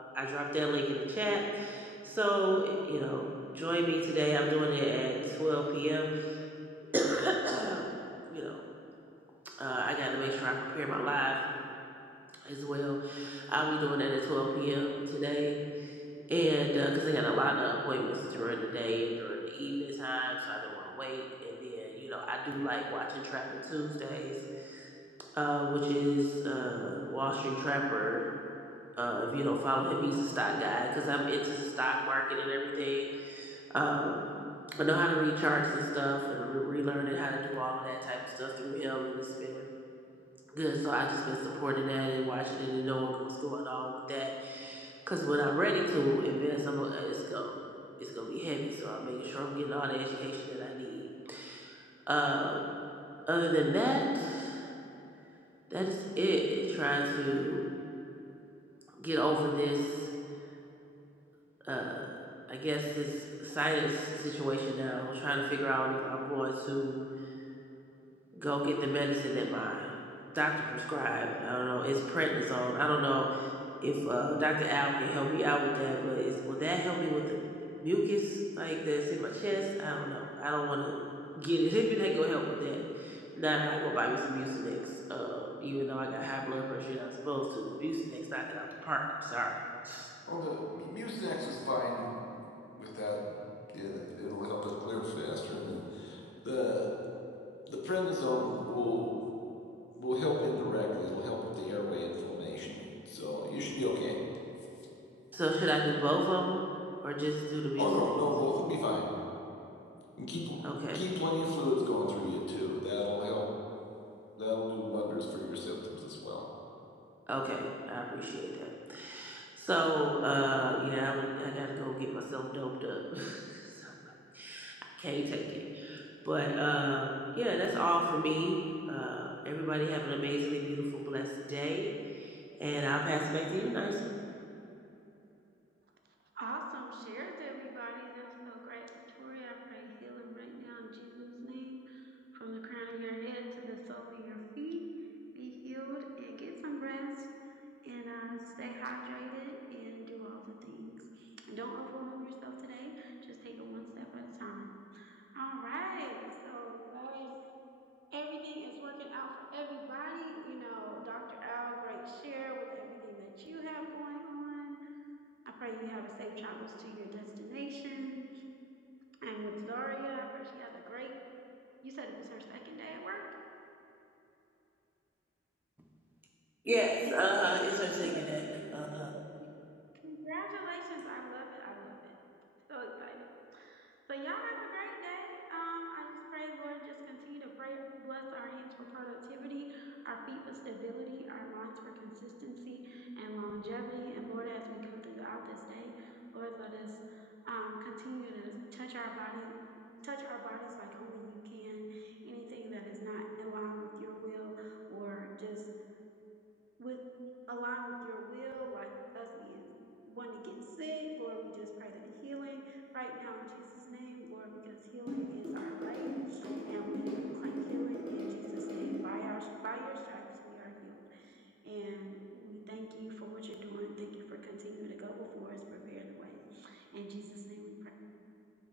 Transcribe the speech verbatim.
I dropped that link in the chat. So, you know, join me today. I'm doing it at twelve p.m. you know, uh, I got to make sure I prepare my live as well. I'll be doing that at twelve p.m. today. And because uh, I got a lot of appointments during the day and during the evening time, so I don't want to wait. And then, you know, I do like watching Trapper Tuesdays, uh, which is uh, Wall Street Trapper. Uh, if you don't follow him, he's a stock guy, because I'm into the stock market and everything. Um, I know how to read charts and stuff, and re- relearning how to do all of that type of stuff through him, and it's been good. So I just been supporting that and watching it and knowing what's going on with that. Because when I'm ready to invest, I'm gonna, it's gonna it's gonna be heavy. So I'm making sure I'm getting all the education that I need. Um, other than that, that is it. Trying to get over this, uh, I guess this sinus situation now. I'm trying to figure out if I'm going to go get the medicine that my doctor prescribed. I don't know, it's prednisone. I don't know if uh, Doctor Al can help me out with that, but is, will that help me with the mucus, like that's in my chest? I don't know. I don't want to get it. If it ain't going to help with that, now I'm going to go buy me some Mucinex. Uh, even though I got high blood pressure, you're not supposed to. Mucinex knocked it out the park. I'm sorry. Well, the Mucinex is fine with that. Yeah, it'll help it clear faster. The the prednisone will will help indirectly. It'll help with the airway inflammation. So you should be okay. So should I do both of them, or just do the Mucinex? Oh no, no, both will be fine. And keep okay. keep plenty of fluids going through you too. That'll help. That'll do wonders for your symptoms as well. Okay, I appreciate that. So, uh, yeah, I, I gotta go get myself doped up. I can't take it. But, uh, yeah, that's all for me. Uh, everybody have an amazingly beautiful, blessed day. And I'll pass it back to you, Nysa. Awesome shares, everybody. That's so great, Victoria. I pray healing right now in Jesus' name. From the crown of your head to the sole of your feet, be healed and get some rest and uh, stay hydrated and do all the things. And don't overwhelm yourself today. Just take it one step at a time. All right. So, guys, everything is working out for everybody. You know, Doctor Al, great share with everything that you have going on. I pray you have a safe travels to your destination. And with Zaria, I pray she has a great, you said it was her second day at work? Yes, uh-huh, it's her second day. Uh-huh. Congratulations, I love it, I love it. So excited. So y'all have a great day. Um, I just pray, Lord, just continue to pray, bless our hands for productivity, our feet for stability, our minds for consistency and longevity. And Lord, as we go throughout this day, Lord, let us um, continue to touch our body, touch our bodies like only you can. Anything that is not in line with your will or just with align with your will, like us being wanting to get sick, Lord, we just pray that healing right now in Jesus' name, Lord, because healing is our right, and we claim healing in Jesus' name. By our by your stripes we are healed, and we thank you for what you're doing. Thank you for continuing to go before us, prepare the way. In Jesus' name we pray.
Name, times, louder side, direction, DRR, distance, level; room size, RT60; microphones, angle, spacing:
voice 1, 0.1-6.4 6.9-7.9 8.3-8.6 9.5-11.4 12.4-16.0 16.3-24.9 25.3-28.4 29.0-34.3 34.7-39.7 40.5-47.6 48.0-52.6 53.3-54.8 55.7-57.6 58.9-60.1 61.6-62.1 62.5-67.3 68.3-70.0 70.3-73.5 73.8-77.4 77.7-81.0 81.4-89.6 89.8-90.1 105.3-106.6 107.0-108.2 110.6-111.0 117.3-134.1 176.6-178.4 178.7-179.1, equal, 10° right, 1 dB, 0.5 m, -33 dB
voice 2, 90.3-92.5 92.8-93.4 93.7-96.9 97.7-99.2 99.9-104.2 107.8-109.1 110.2-110.6 110.9-113.5 114.4-116.5, left 2 dB, 70° left, 0 dB, 0.8 m, -34 dB
voice 3, 136.3-145.1 145.3-154.7 154.9-157.4 158.1-165.0 165.5-168.4 169.2-171.1 171.8-173.2 177.0-179.7 180.0-182.1 182.7-183.3 183.5-199.6 200.0-205.6 206.8-207.0 207.5-209.7 210.1-227.9, right 2 dB, 60° right, 4 dB, 0.5 m, -44 dB
sound 1, 215.1-219.0, equal, 30° right, 1.0 m, -39 dB
6.0 x 4.6 x 4.3 m, 2.9 s
head